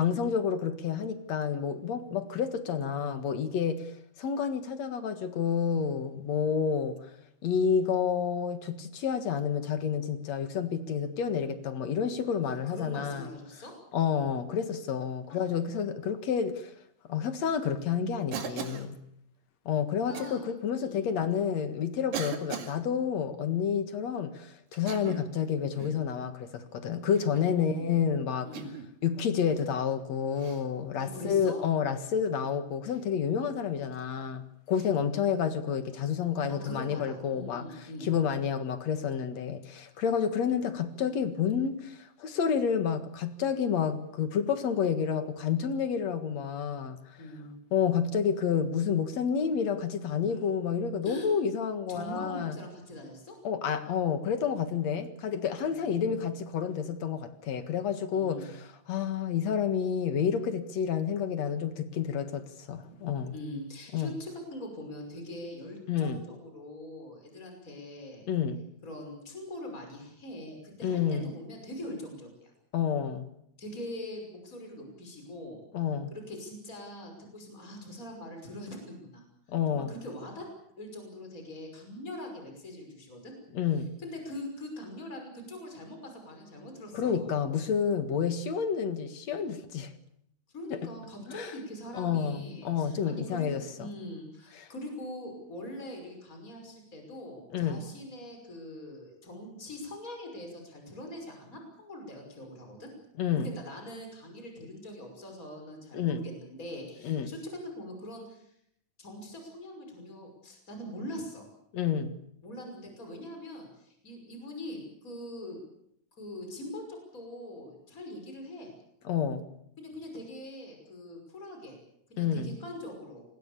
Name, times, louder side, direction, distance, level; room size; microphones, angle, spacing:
voice 1, 0.0-3.9 4.2-7.0 7.4-13.3 13.9-16.7 17.1-19.0 19.7-28.5 29.0-47.0 47.7-52.6 53.4-63.3 63.9-64.1 65.9-66.2 68.3-68.6 70.8-71.3 72.7-73.3 75.7-76.1 79.5-79.9 83.5-83.9 86.9-89.9 90.7-90.9 91.3-91.5 91.9-93.9 94.5-94.7 97.5-97.8 103.2-103.5 105.9-106.2 107.0-107.3 111.7-112.1 119.0-119.5 122.2-122.6, left 7 dB, 65° left, 2.9 m, -29 dB
voice 2, 12.7-13.7 15.3-15.5 20.1-20.4 20.8-21.1 27.6-27.9 28.4-28.7 31.0-31.6 36.5-38.1 47.2-47.6 51.0-51.3 51.9-53.4 55.6-56.3 58.1-58.5 62.9-63.0 63.3-68.2 68.8-72.5 73.6-75.6 76.1-79.2 79.7-80.5 80.8-83.3 84.0-87.3 90.5-93.5 93.7-102.9 103.3-108.5 109.0-111.5 112.4-115.6 116.2-118.7 119.8-121.8 122.1-123.2, left 1 dB, 25° left, 6.1 m, -42 dB
Cough, 18.3-18.9 20.1-20.3 21.2-21.3 22.1-22.8 24.7-25.4 25.8-26.1 27.2-27.5 28.5-28.9 30.4-30.6 32.9-33.0 34.7-34.9, right 7 dB, 75° right, 3.6 m, -39 dB
26.5 x 21.0 x 6.9 m
omnidirectional pair, 3.4 m